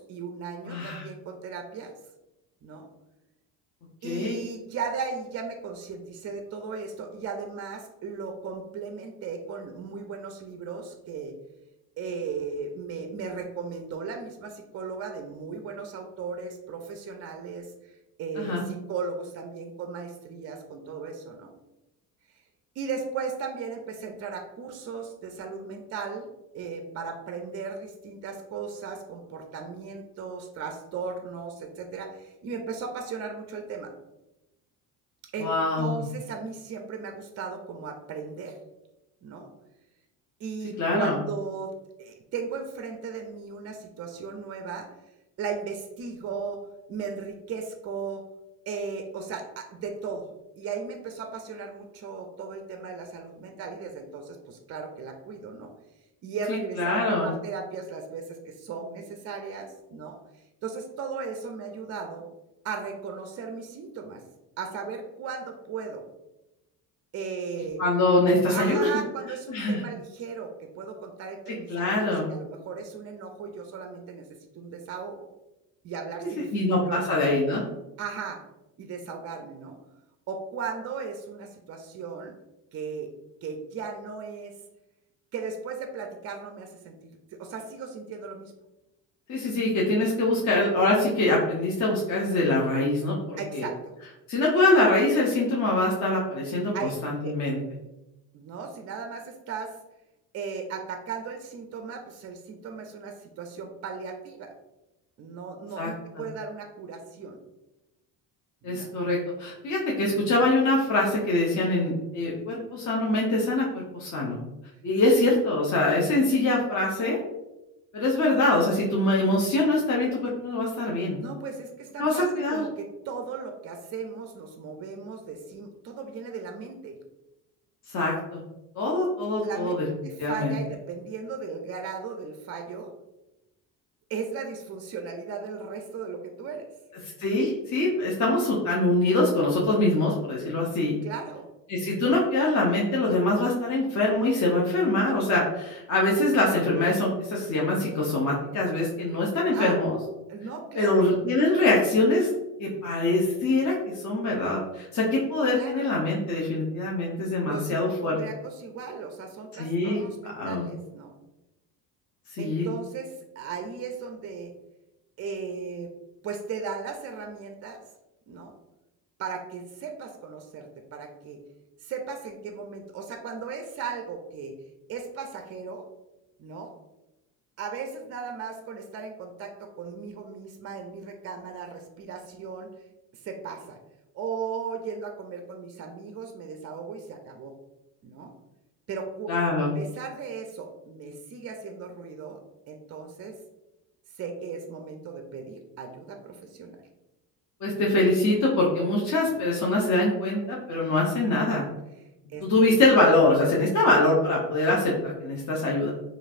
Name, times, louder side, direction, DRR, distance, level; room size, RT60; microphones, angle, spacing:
voice 1, 0.0-1.9 2.6-2.9 4.0-11.3 12.0-21.5 22.3-22.4 22.8-26.3 26.5-33.9 35.3-35.5 35.8-38.6 39.2-39.5 40.4-41.7 42.0-44.9 45.4-46.6 46.9-48.2 48.7-50.3 50.6-55.7 56.2-62.3 62.6-64.2 64.6-66.0 67.1-67.8 68.5-74.3 74.5-75.2 75.8-77.3 78.0-78.4 78.8-79.8 80.3-82.3 82.7-83.1 83.4-84.5 85.3-88.5 93.4-93.9 96.7-97.3 98.3-99.8 100.3-104.5 105.2-107.4 108.6-108.9 115.0-115.1 121.2-127.0 129.4-129.7 130.0-132.9 134.1-136.6 141.0-141.5 149.5-149.8 150.3-151.2 155.5-155.9 157.4-161.1 162.4-164.5 165.2-165.9 166.2-167.8 168.3-168.5 169.2-171.4 171.8-174.5 174.9-175.9 176.4-176.7 177.6-182.7 183.1-183.8 184.1-187.5 188.0-188.3 188.9-189.3 189.7-192.4 192.7-193.4 194.2-196.8 202.3-202.4, right 5 dB, 35° right, 4 dB, 0.4 m, -36 dB
voice 2, 0.7-1.1 4.0-4.4 18.4-18.7 35.4-36.0 40.8-41.2 56.8-57.3 67.8-68.9 69.5-69.8 71.7-72.3 76.4-77.6 89.3-93.7 94.3-97.6 105.8-105.9 108.6-114.4 114.8-117.2 117.9-121.2 122.0-122.6 127.9-128.4 128.8-129.9 130.2-130.6 137.2-140.9 141.7-150.0 150.7-152.3 152.6-158.2 159.6-160.1 160.4-160.7 162.3-162.7 189.3-189.7 197.6-201.6 202.4-205.9, left 2 dB, 35° left, -3 dB, 0.7 m, -24 dB
3.0 x 2.5 x 2.5 m, 0.96 s
hypercardioid pair, 65°, 49 cm